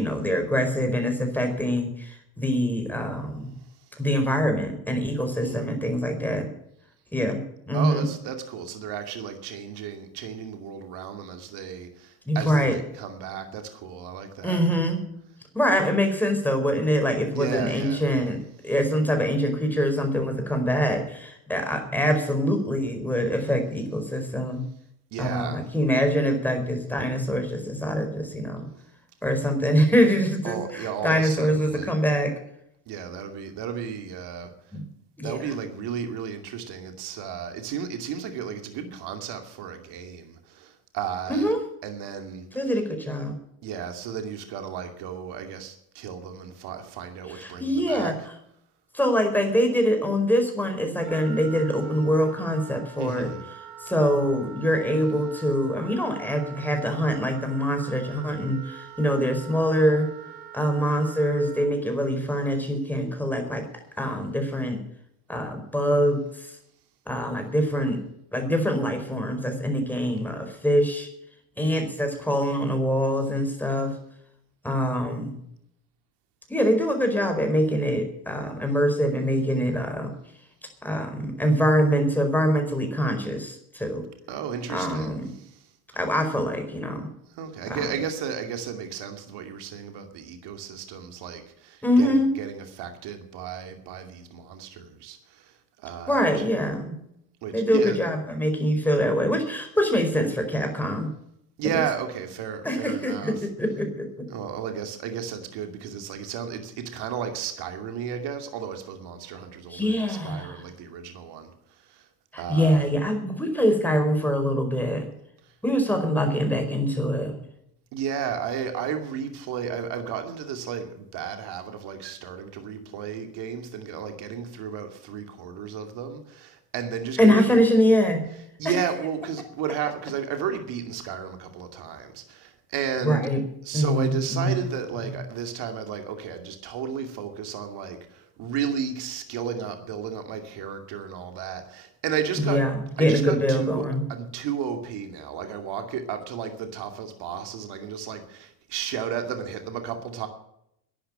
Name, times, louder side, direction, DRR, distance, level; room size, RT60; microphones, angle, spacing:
voice 1, 0.0-3.6 4.0-6.5 7.1-8.1 12.3-12.8 14.4-15.0 15.5-24.6 25.2-28.7 29.2-32.3 34.7-34.9 35.2-35.4 41.3-41.6 42.5-43.3 47.3-48.1 48.9-53.3 53.8-60.1 60.5-63.7 64.0-64.8 65.3-66.5 67.1-68.0 68.3-71.1 71.6-74.0 74.6-75.4 76.5-80.1 80.8-84.0 84.7-85.3 85.9-87.1 87.7-87.8 91.8-92.3 96.1-97.0 97.5-101.1 101.7-101.8 102.6-104.3 109.7-110.6 112.3-115.1 115.6-117.4 127.2-128.3 128.6-128.7 133.0-133.4 133.7-134.7 135.0-135.2 142.4-144.1, equal, 5° left, 4 dB, 4.5 m, -24 dB
voice 2, 7.7-14.6 17.3-18.0 25.1-25.7 30.4-31.9 32.9-34.8 35.2-41.5 41.8-42.5 43.6-48.1 53.0-53.4 84.3-85.6 87.3-96.4 97.4-98.0 101.6-103.5 104.3-111.5 111.8-112.1 112.4-112.9 117.9-127.5 128.6-133.3 133.6-142.6 143.0-150.3, right 8 dB, 55° right, 6 dB, 2.6 m, -33 dB
Wind instrument woodwind instrument, 51.0-61.7, right 9 dB, 80° right, 3.2 m, -43 dB
12.0 x 10.5 x 8.7 m, 0.74 s
supercardioid pair, 95°, 48 cm